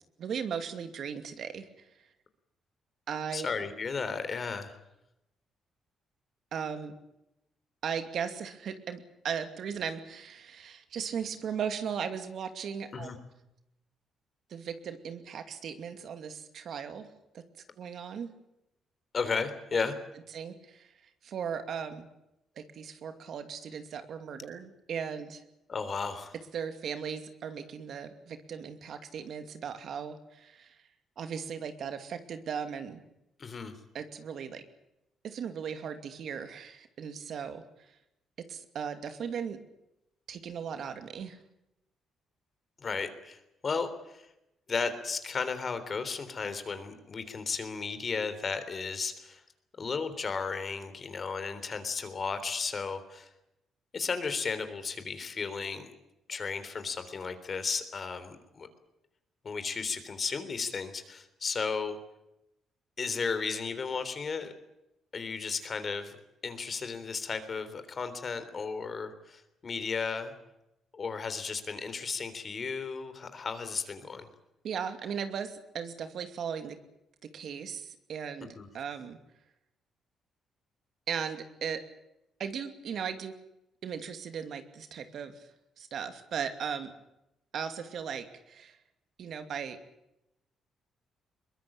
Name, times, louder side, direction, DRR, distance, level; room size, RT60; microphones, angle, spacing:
voice 1, 0.2-1.9 3.1-3.5 6.5-6.9 7.8-13.1 14.5-17.1 17.3-17.4 17.8-18.3 20.3-20.9 21.2-22.1 22.6-25.4 26.5-30.8 31.2-33.0 33.9-34.6 35.2-37.6 38.4-39.6 40.3-41.4 74.6-76.8 77.2-79.2 81.1-81.8 82.4-83.3 83.8-85.4 85.8-86.9 87.5-88.8 89.2-89.8, right 7 dB, 65° right, 8 dB, 2.6 m, -37 dB
voice 2, 3.3-4.8 12.9-13.2 19.1-20.0 25.7-26.3 33.4-33.7 42.8-44.3 44.7-49.4 49.8-53.3 53.9-55.9 56.3-58.7 59.4-62.0 63.0-64.5 65.1-66.2 66.4-70.3 70.9-74.3 78.5-78.7, left 5 dB, 40° left, 11 dB, 3.5 m, -34 dB
22.5 x 20.5 x 8.7 m, 0.87 s
cardioid pair, 90°, 0 cm